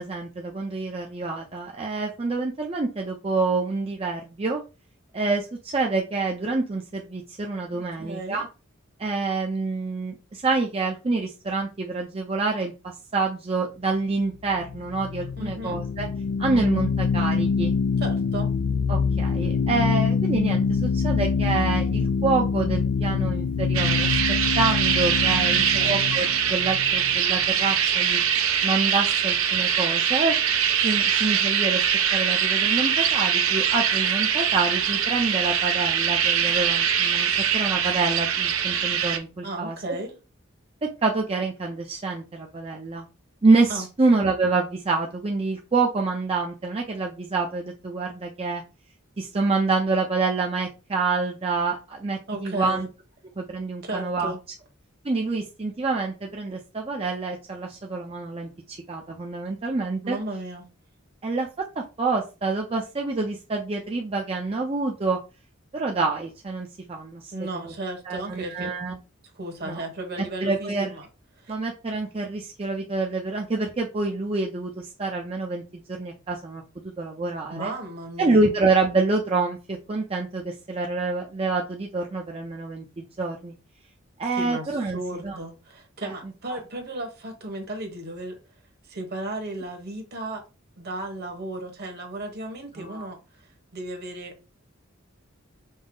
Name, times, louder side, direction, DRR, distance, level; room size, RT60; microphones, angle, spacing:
voice 1, 0.0-4.6 5.1-8.5 9.0-16.1 16.4-17.7 18.9-24.1 24.6-28.2 28.6-30.4 30.8-40.0 40.8-43.1 43.4-48.6 49.2-52.9 53.4-54.3 55.0-60.2 61.2-65.2 65.7-67.7 68.1-69.0 69.6-69.8 70.4-70.9 71.5-75.6 75.9-76.6 77.0-77.7 78.2-83.5 84.2-85.4 86.0-86.1 86.5-86.6 92.8-93.1, right 3 dB, 30° right, 0 dB, 0.5 m, -27 dB
voice 2, 7.7-8.4 15.4-15.8 18.0-18.5 25.5-26.0 39.4-40.1 43.7-43.9 52.3-52.9 53.8-54.4 60.0-60.7 67.3-68.7 69.3-71.1 71.4-71.6 77.5-78.5 84.4-84.7 84.9-88.4 88.9-90.4 90.8-93.2 93.7-94.3, right 1 dB, 50° right, 3 dB, 1.2 m, -34 dB
sound 1, 14.5-27.7, left 5 dB, 80° left, 0.3 m, -25 dB
sound 2, 23.7-39.2, right 8 dB, 85° right, 0.7 m, -23 dB
5.4 x 2.0 x 3.8 m, 0.30 s
head